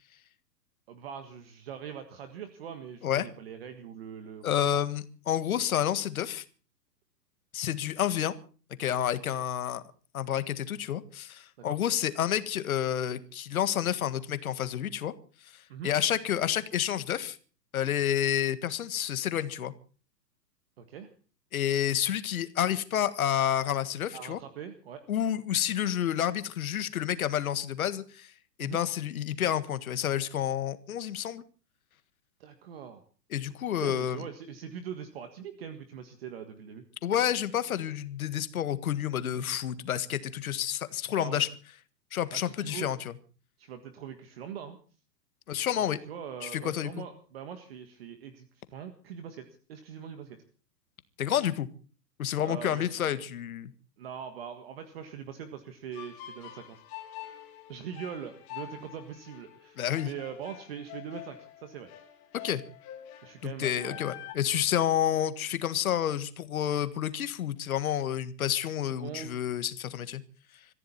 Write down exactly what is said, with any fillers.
Enfin, je- j'arrive à traduire, tu vois, mais je connais Ouais. pas les règles ou le, le Euh, règlement. En gros, c'est un lancer d'œuf. C'est du un v un avec un, avec un, un bracket et tout, tu vois. En D'accord? gros, c'est un mec euh, qui lance un œuf à un autre mec en face de lui, tu vois. Et à Mhm. chaque, à chaque échange d'œufs, euh, les personnes se- s'éloignent, tu vois. Ok. Et celui qui arrive pas à ramasser l'œuf, À tu vois, rattraper, ouais. ou, ou si le jeu, l'arbitre juge que le mec a mal lancé de base, et ben Mhm. c'est lui, il perd un point, tu vois. Et ça va jusqu'en onze, il me semble. D'accord. Et du coup, Ouais, donc euh, c'est ouais, c'est c'est plutôt des sports atypiques quand même que tu m'as cité là depuis le début. ouais, je vais pas faire du- du- des, des sports connus en mode foot, basket et tout, tu vois. C'est ça- c'est trop lambda. Je, Ah, je suis un, je ah, suis un peu tu, tu vois, différent, tu vois. tu vas peut-être trouver que je suis lambda, hein. Euh, Sûrement, oui. Mais tu Tu vois, euh, fais quoi, bah, toi, du non, coup? moi, bah, moi, je fais, je fais ex- vraiment que du basket. Exclusivement du basket. T'es grand, du coup? Ou c'est vraiment qu'un mythe, Euh, ça, et tu... non, bah, en fait, tu vois, je fais du basket parce que je fais, je fais deux mètres cinquante. Je rigole, deux mètres cinquante, c'est impossible. Bah Mais oui. euh, par contre, je fais, je fais deux mètres cinq, ça c'est vrai. Ok. Je suis quand Donc même t'es... vachement Ok, grand. ouais. Et tu, c'est en... tu fais comme ça euh, juste pour, euh, pour le kiff ou c'est vraiment euh, une passion euh, où tu On, veux essayer de faire ton métier?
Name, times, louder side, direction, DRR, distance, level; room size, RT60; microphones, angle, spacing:
voice 1, 0.9-4.8 11.6-11.8 15.7-15.9 20.8-21.1 24.1-25.0 28.6-28.8 32.4-33.0 33.7-36.8 41.1-41.4 42.3-42.9 43.6-44.8 45.8-50.4 52.4-53.1 54.0-56.8 57.7-61.9 63.2-64.0 69.0-69.4, right 8 dB, 35° right, 8 dB, 1.7 m, -42 dB
voice 2, 4.4-6.4 7.5-8.3 8.8-9.8 10.1-15.1 15.8-17.4 17.7-19.7 21.5-24.4 25.1-28.3 28.6-31.4 33.3-34.2 37.0-41.5 42.1-43.1 45.5-46.0 46.4-47.0 51.2-51.7 52.2-53.7 59.8-60.1 62.4-62.6 63.4-70.2, left 10 dB, 55° left, 13 dB, 1.7 m, -29 dB
sound 1, 55.9-64.3, left 12 dB, 20° left, 2.4 m, -46 dB
23.0 x 14.5 x 4.3 m, 0.39 s
hypercardioid pair, 170°, 50 cm